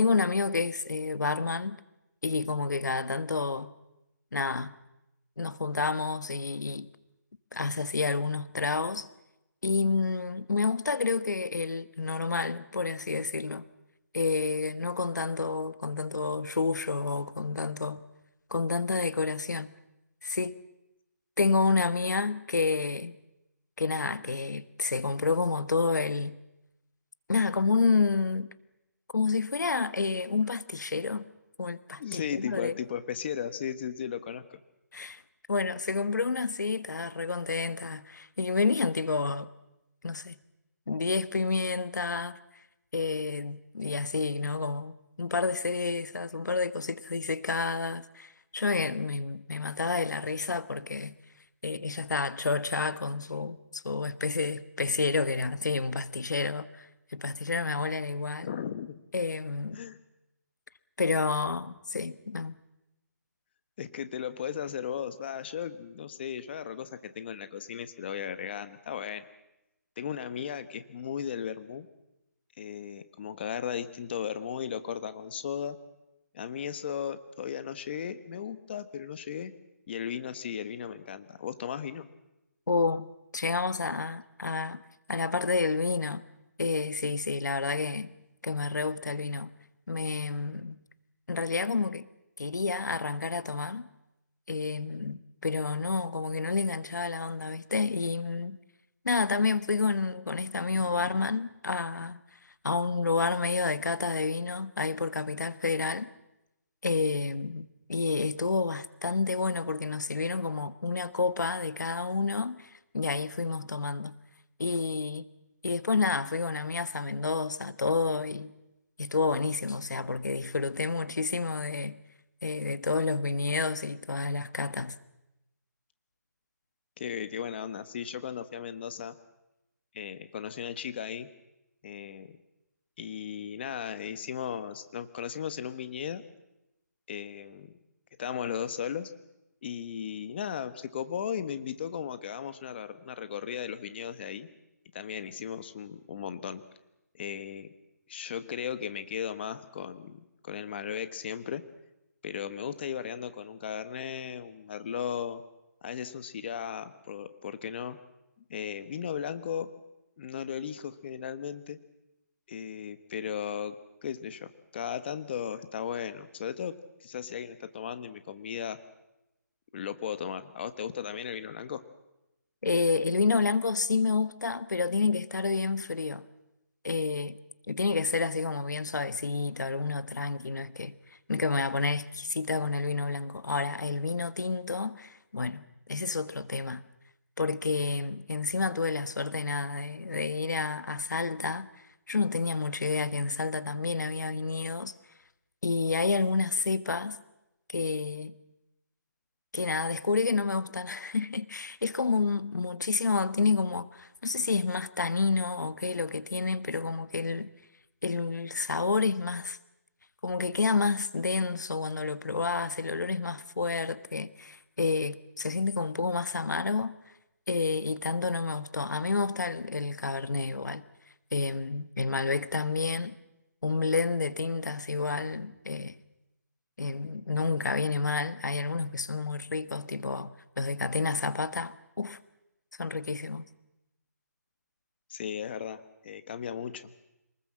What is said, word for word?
Tengo un amigo que es eh, barman y como que cada tanto, nada, nos juntamos y, y hace así algunos tragos. Y mm, me gusta creo que el normal, por así decirlo. Eh, no con tanto, con tanto yuyo o con tanto, con tanta decoración. Sí, tengo una amiga que, que nada, que se compró como todo el nada, como un, como si fuera eh, un pastillero, como el Sí, pastillero tipo, de... tipo especiero, sí, sí, sí, lo conozco. Bueno, se compró una cita, re contenta, y venían tipo, no sé, diez pimientas, eh, y así, ¿no? Como un par de cerezas, un par de cositas disecadas. Yo me, me- me mataba de la risa porque eh, ella estaba chocha con su, su especie de especiero que era así, un pastillero. El pastillero de mi abuela era igual. Em, pero sí, no. Es que te lo podés hacer vos. Ah, yo no sé, yo agarro cosas que tengo en la cocina y se las voy agregando. Está bueno. Tengo una amiga que es muy del vermú, eh, como que agarra distinto vermú y lo corta con soda. A mí eso todavía no llegué, me gusta, pero no llegué. Y el vino sí, el vino me encanta. ¿Vos tomás vino? Uh, llegamos a, a, a la parte del vino. Eh, sí, sí, la verdad que, que me re gusta el vino. Me, en realidad como que quería arrancar a tomar, eh, pero no, como que no le enganchaba la onda, ¿viste? Y mm, nada, también fui con, con este amigo barman a, a un lugar medio de cata de vino, ahí por Capital Federal. Eh, y estuvo bastante bueno porque nos sirvieron como una copa de cada uno y ahí fuimos tomando. Y, y después nada, fui con amigas a Mendoza, todo y, y estuvo buenísimo, o sea, porque disfruté muchísimo de, de, de todos los viñedos y todas las catas. Qué, qué buena onda. Sí, yo cuando fui a Mendoza eh, conocí a una chica ahí eh, y nada, hicimos, nos conocimos en un viñedo, eh, que estábamos los dos solos y nada, se copó y me invitó como a que hagamos una, re- una recorrida de los viñedos de ahí y también hicimos un, un montón. Eh, yo creo que me quedo más con, con el Malbec siempre, pero me gusta ir variando con un Cabernet, un Merlot, a veces un Syrah, por, ¿por qué no? Eh, vino blanco no lo elijo generalmente, eh, pero qué sé yo, cada tanto está bueno. Sobre todo, quizás si alguien está tomando y me convida, lo puedo tomar. ¿A vos te gusta también el vino blanco? Eh, el vino blanco sí me gusta, pero tiene que estar bien frío. Eh, y tiene que ser así como bien suavecito, alguno tranqui, no es que, no es que me voy a poner exquisita con el vino blanco. Ahora, el vino tinto, bueno, ese es otro tema. Porque encima tuve la suerte nada, de, de ir a, a Salta. Yo no tenía mucha idea que en Salta también había viñedos. Y hay algunas cepas que que nada, descubrí que no me gustan. Es como un- muchísimo, tiene como, no sé si es más tanino o qué lo que tiene, pero como que el, el sabor es más, como que queda más denso cuando lo probás, el olor es más fuerte, eh, se siente como un poco más amargo eh, y tanto no me gustó. A mí me gusta el, el Cabernet igual, eh, el Malbec también, un blend de tintas igual. Eh, eh, nunca viene mal. Hay algunos que son muy ricos, tipo los de Catena Zapata. Uf, son riquísimos. Sí, es verdad, eh, cambia mucho.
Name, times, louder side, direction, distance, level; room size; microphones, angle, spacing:
voice 1, 0.0-1.8 2.2-3.7 4.3-4.7 5.4-6.9 7.5-9.1 9.6-13.6 14.1-18.0 18.5-19.7 20.2-20.5 21.4-23.1 23.8-26.4 27.3-28.5 29.1-31.2 31.6-32.8 34.9-35.2 35.5-39.5 40.0-40.4 40.9-42.4 42.9-51.2 51.6-58.5 59.1-59.8 61.0-62.6 82.7-84.8 85.1-86.2 86.6-88.1 88.4-89.5 89.9-90.8 91.3-92.1 92.4-93.9 94.5-98.6 99.0-102.2 102.6-106.1 106.8-114.2 114.6-115.3 115.6-118.5 119.0-122.0 122.4-124.9 172.6-176.3 176.8-177.4 177.7-181.0 181.3-186.8 187.4-191.7 192.1-194.9 195.6-197.2 197.7-198.3 199.5-207.5 208.0-209.6 210.2-216.9 217.5-220.8 221.3-223.2 223.6-225.9 226.8-230.3 230.6-232.2 232.8-233.5, left 4 dB, 85° left, 1.3 m, -29 dB
voice 2, 32.0-34.6 58.4-58.9 59.7-60.0 63.8-69.2 70.0-71.9 72.6-75.8 76.3-79.5 79.9-82.1 127.0-129.1 129.9-131.3 131.8-132.4 133.0-136.2 137.1-137.7 138.2-139.1 139.6-144.5 144.9-146.6 147.2-147.7 148.1-151.6 152.2-155.4 155.8-158.0 158.5-159.7 160.2-161.8 162.5-163.7 164.0-166.7 167.0-168.8 169.7-171.8 235.1-236.9, left 8 dB, 35° left, 1.3 m, -36 dB
27.5 x 20.0 x 7.6 m
hypercardioid pair, 160°, 9 cm